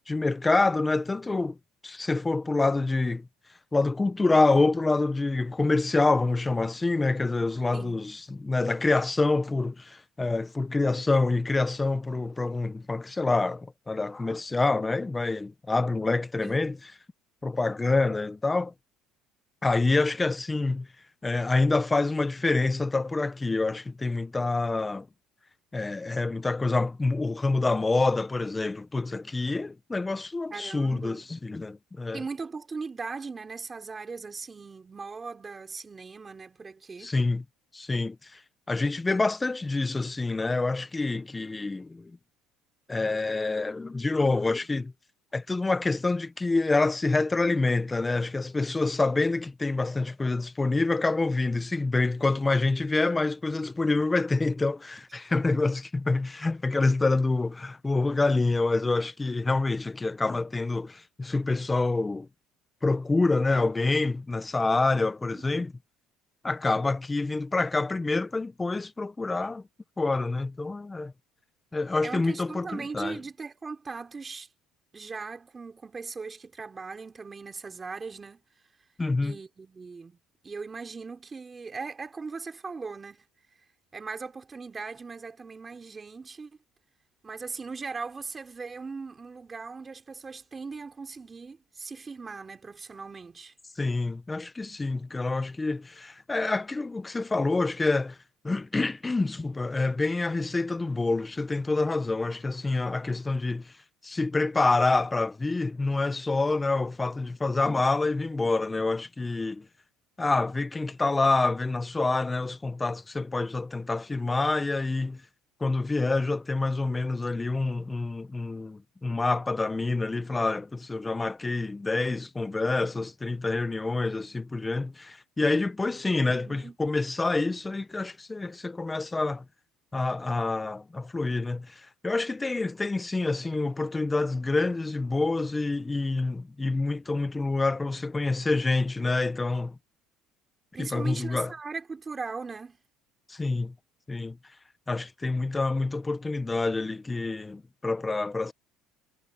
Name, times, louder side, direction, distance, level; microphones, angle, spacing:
voice 1, 0.1-1.6 1.8-3.3 3.7-16.7 17.4-18.7 19.6-20.9 21.2-25.1 25.7-32.2 37.0-37.4 37.7-38.4 38.7-42.1 42.9-44.9 45.3-62.3 62.8-65.7 66.4-69.6 70.0-71.1 71.7-73.2 79.0-79.4 93.8-98.2 98.4-103.7 104.0-109.7 110.2-115.2 115.6-129.4 129.9-139.8 140.8-141.5 143.3-143.7 144.1-144.4 144.9-148.5, left 3 dB, 15° left, 0.8 m, -27 dB
voice 2, 7.7-8.0 16.4-16.8 30.5-31.3 32.1-37.1 55.3-55.6 65.3-65.7 72.0-74.5 74.9-78.4 79.2-80.2 80.4-83.2 83.9-86.6 87.2-93.5 126.4-126.8 140.7-142.8, right 4 dB, 20° right, 4.3 m, -39 dB
cardioid pair, 130°, 0 cm